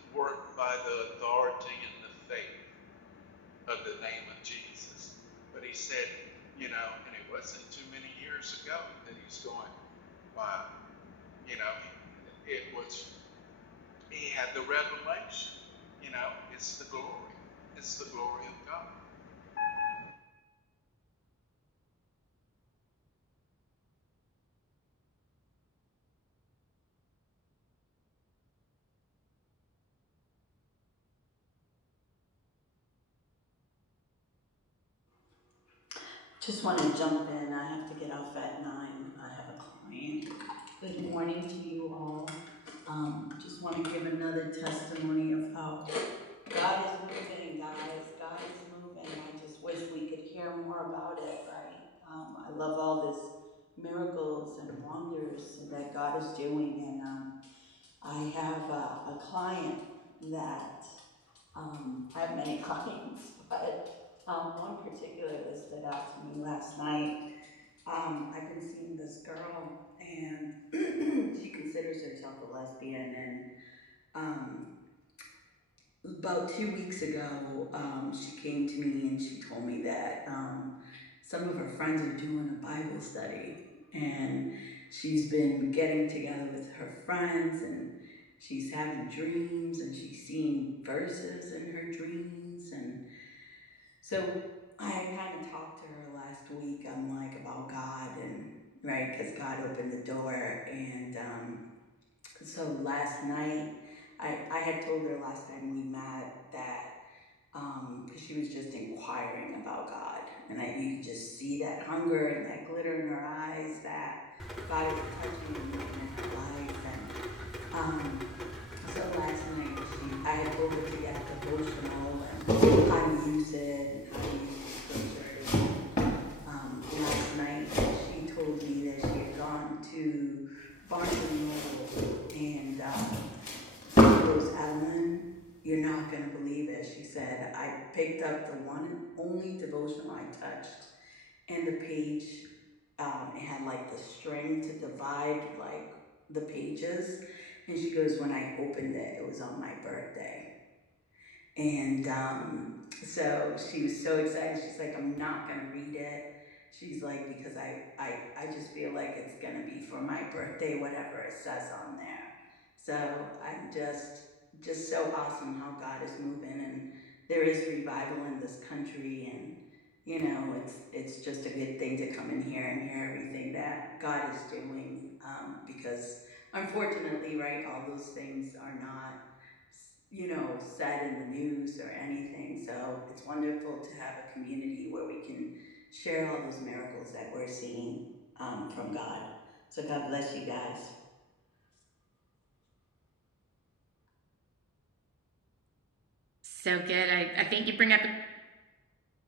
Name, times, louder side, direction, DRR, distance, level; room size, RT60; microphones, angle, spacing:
voice 1, 0.0-20.1, left 6 dB, 50° left, 7 dB, 0.3 m, -39 dB
voice 2, 35.9-46.1 46.5-53.2 53.8-59.7 60.2-61.0 61.5-64.0 64.3-69.7 70.0-73.8 74.1-74.6 76.0-83.5 83.9-94.3 94.8-98.5 98.8-101.6 102.4-106.3 106.5-107.3 107.5-118.2 118.8-131.9 132.3-133.6 134.0-135.2 135.6-142.5 143.0-145.8 146.3-150.4 151.1-152.7 153.0-162.3 162.8-164.1 164.6-169.5 170.1-179.1 179.4-179.5 180.1-183.0 183.2-188.0 188.4-189.2 189.7-190.9, left 2 dB, 75° left, -3 dB, 1.9 m, -37 dB
Rain, 114.4-122.4, equal, ahead, 0.6 m, -41 dB
sound 1, 122.2-128.7 128.9-129.6 130.9-134.4 134.6-134.8, equal, 35° left, 2.0 m, -29 dB
voice 3, 196.6-198.1, right 6 dB, 45° right, 9 dB, 0.5 m, -27 dB
7.7 x 6.9 x 3.9 m, 1.2 s
head